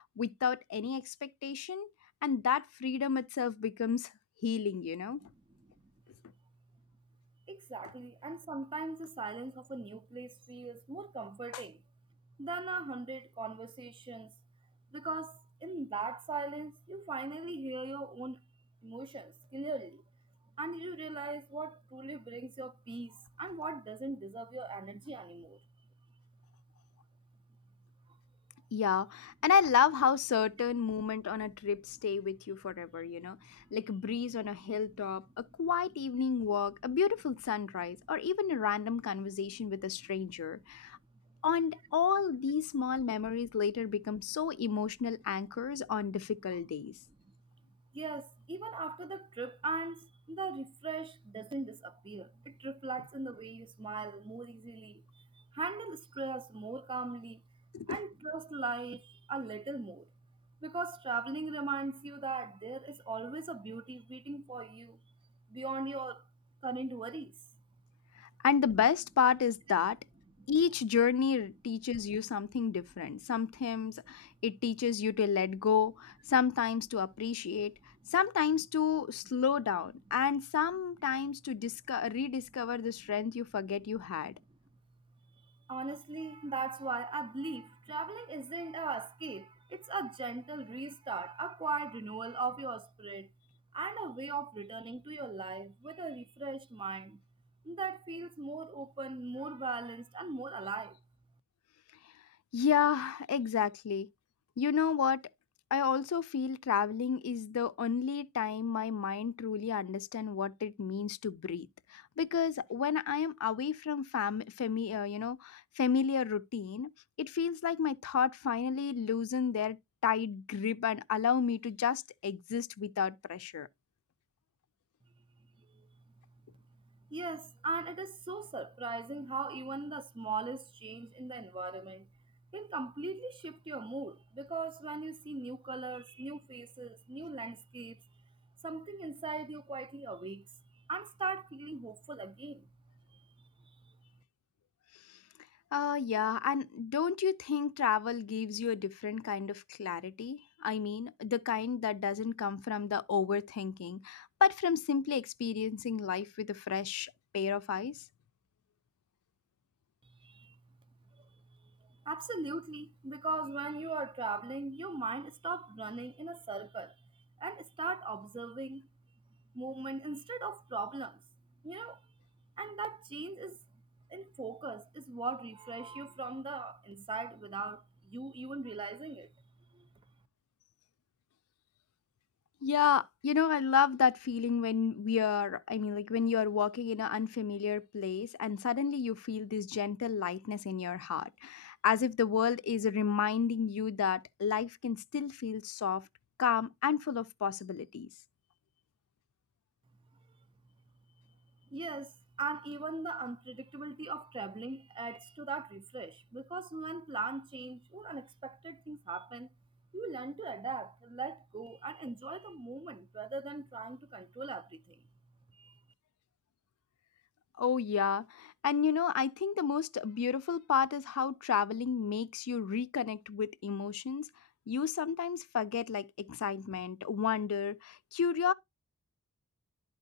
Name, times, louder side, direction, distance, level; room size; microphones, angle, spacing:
voice 1, 0.2-1.9 2.2-4.1 4.4-5.2 11.5-11.6 28.7-41.0 41.4-46.9 57.7-58.0 68.4-70.0 70.5-77.7 78.1-84.3 102.5-104.1 104.6-105.2 105.7-116.9 117.2-119.8 120.0-123.7 145.7-158.0 182.6-196.0 196.4-198.1 217.6-224.3 224.7-228.5, left 7 dB, 75° left, 0.4 m, -31 dB
voice 2, 7.5-11.8 12.4-14.3 14.9-18.4 18.8-20.0 20.6-25.6 34.3-34.7 47.9-57.4 57.9-60.1 60.6-65.0 65.5-66.2 66.6-67.4 70.4-70.5 85.7-93.3 93.7-97.2 97.6-101.0 125.7-125.9 127.1-132.1 132.5-138.0 138.6-140.5 140.9-142.7 143.1-143.2 160.2-160.5 162.1-166.9 167.4-168.8 169.5-171.2 171.6-172.0 172.6-173.6 174.1-179.3 179.7-179.9 201.7-202.1 202.4-209.5 209.9-215.0 215.6-215.8, right 3 dB, 25° right, 0.5 m, -39 dB
11.5 x 4.4 x 2.7 m
head